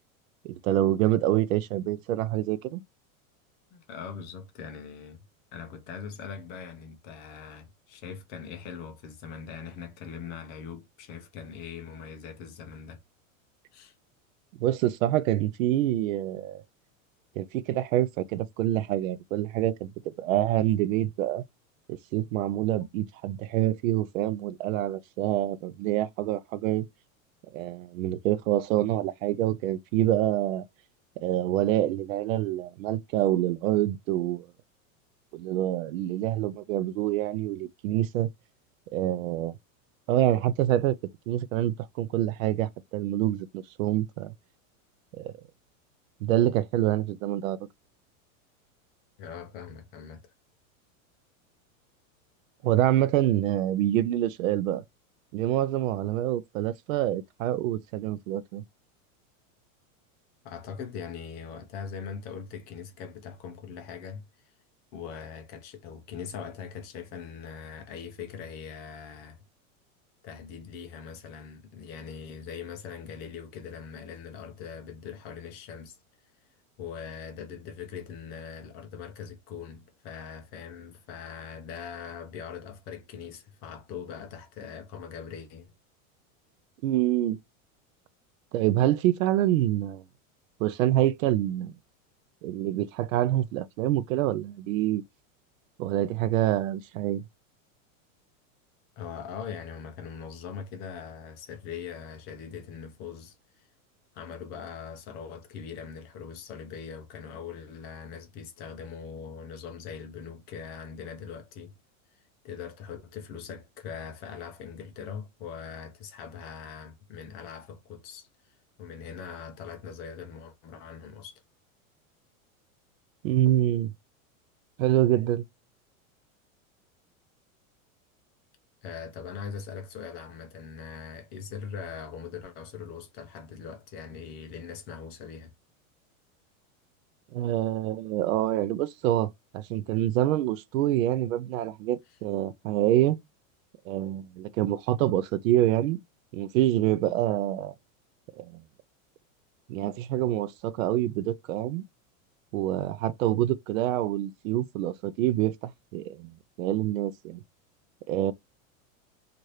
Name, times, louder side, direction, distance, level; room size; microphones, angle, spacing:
voice 1, 0.4-2.8 14.6-16.6 17.4-19.9 20.2-21.4 21.9-26.8 27.5-30.7 31.2-34.5 35.3-38.3 38.9-39.5 40.1-41.0 41.3-44.3 45.2-45.3 46.2-47.6 52.6-54.8 55.3-58.6 86.8-87.4 88.5-90.0 90.6-91.7 92.4-95.0 95.8-97.2 123.2-123.9 124.8-125.4 137.3-143.2 143.9-146.0 146.3-147.7 148.4-148.6 149.7-151.8 152.5-157.4 158.1-158.3, right 13 dB, 70° right, 0.5 m, -26 dB
voice 2, 3.7-5.2 5.5-13.0 13.7-13.9 49.2-50.3 60.4-64.5 64.9-69.4 70.2-76.0 76.8-85.7 99.0-103.7 104.1-111.7 112.1-121.4 128.8-135.5, left 7 dB, 25° left, 0.4 m, -41 dB
2.7 x 2.5 x 3.1 m
supercardioid pair, 150°, 41 cm